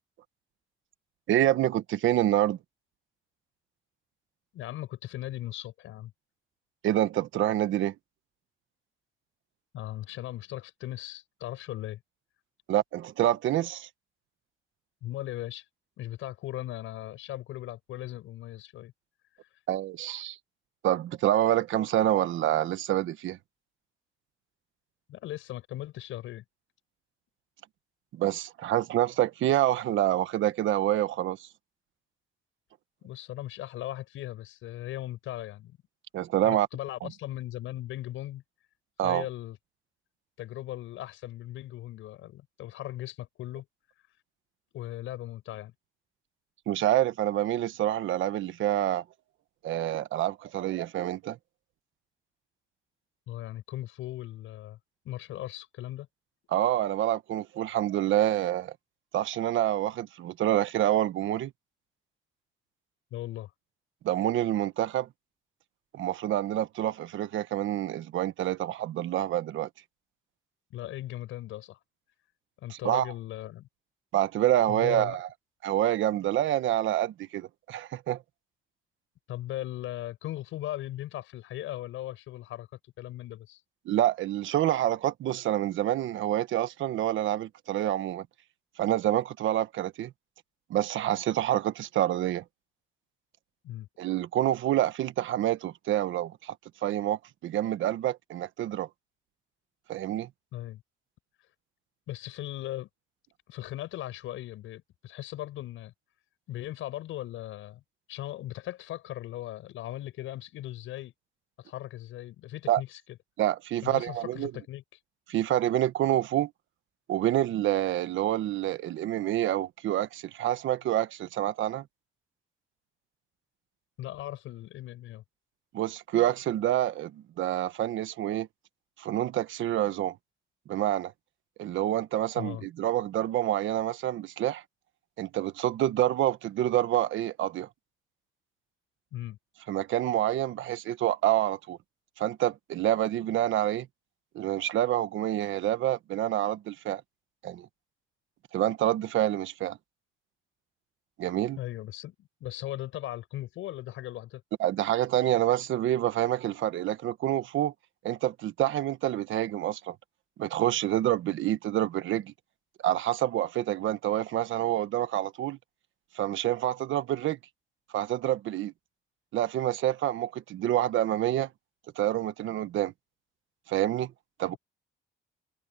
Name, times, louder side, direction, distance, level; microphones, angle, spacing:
voice 1, 1.3-2.6 6.8-7.9 12.7-13.9 19.7-20.4 20.8-23.4 28.1-31.5 36.1-36.7 37.0-37.1 39.0-39.2 46.7-49.0 49.6-51.4 56.5-58.7 59.1-61.5 64.0-65.1 65.9-69.7 72.7-73.1 74.1-75.3 75.6-78.2 83.9-88.3 88.8-90.1 90.7-92.4 94.0-96.5 96.8-98.9 99.9-100.3 112.7-112.8 113.4-114.5 115.3-116.5 117.1-121.8 125.7-128.5 129.0-130.2 130.7-131.1 131.6-134.6 135.2-137.7 139.7-141.8 142.2-143.9 144.3-147.0 147.4-147.7 148.5-149.8 151.2-151.6 154.6-157.7 158.0-159.9 160.4-162.3 162.8-165.6 166.1-167.4 167.9-168.7 169.3-171.5 172.0-172.9 173.7-174.1 174.4-174.5, right 13 dB, 80° right, 1.2 m, -27 dB
voice 2, 4.5-6.1 9.7-12.0 15.0-15.6 16.0-18.9 25.1-26.4 33.0-35.8 36.4-38.4 39.0-39.6 40.4-43.7 44.7-45.7 53.3-54.8 55.0-56.1 63.1-63.5 70.7-71.8 72.6-73.7 74.7-75.2 79.3-82.7 83.0-83.6 93.6-93.9 100.5-100.8 102.1-102.9 103.5-105.9 106.5-107.8 108.1-111.1 111.6-113.0 113.8-114.8 124.0-125.2 132.4-132.6 139.1-139.4 151.6-154.4 174.5-174.6, left 14 dB, 85° left, 7.5 m, -38 dB
cardioid pair, 90°, 20 cm